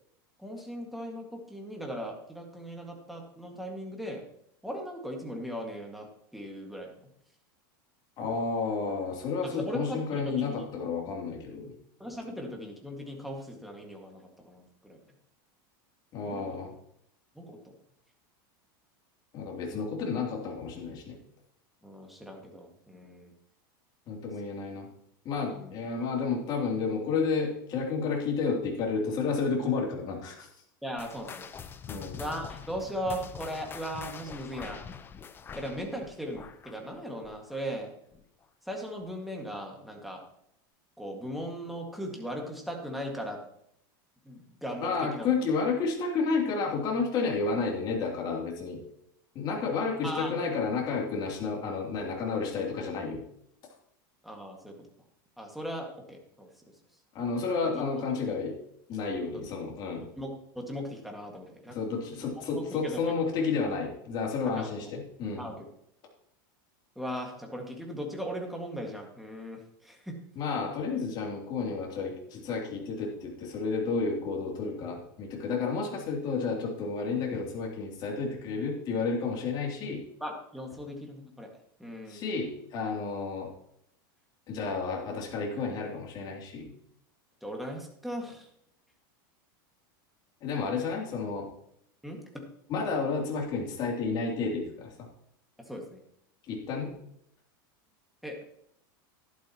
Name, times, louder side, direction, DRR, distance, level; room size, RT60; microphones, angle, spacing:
voice 1, 0.4-4.2 4.6-6.1 6.3-6.9 9.4-10.6 12.0-15.0 16.3-16.6 17.3-17.7 21.8-23.3 25.5-25.8 30.8-31.5 32.2-34.8 35.6-37.9 38.6-40.2 41.0-43.4 44.2-45.3 50.0-50.4 54.2-54.9 55.4-56.5 57.6-57.8 59.3-59.5 60.2-61.8 62.4-63.2 64.5-64.7 65.4-65.7 67.0-70.2 80.2-81.5 81.8-82.2 87.4-88.5 92.0-92.5 95.6-96.0 98.2-98.4, equal, ahead, 0 dB, 1.9 m, -38 dB
voice 2, 8.2-11.7 16.1-16.7 19.3-21.2 24.1-24.9 25.2-30.5 31.9-32.2 44.8-48.8 49.3-53.2 57.1-58.6 58.9-60.0 61.7-65.4 70.4-80.0 82.1-83.5 84.5-86.7 90.4-91.5 92.7-95.1 96.4-96.9, left 4 dB, 40° left, -1 dB, 3.0 m, -31 dB
sound 1, 31.0-37.8 38.1-38.4 39.0-39.1 39.9-40.0, left 6 dB, 20° left, 0.6 m, -44 dB
12.0 x 11.0 x 3.0 m, 0.73 s
supercardioid pair, 140°, 12 cm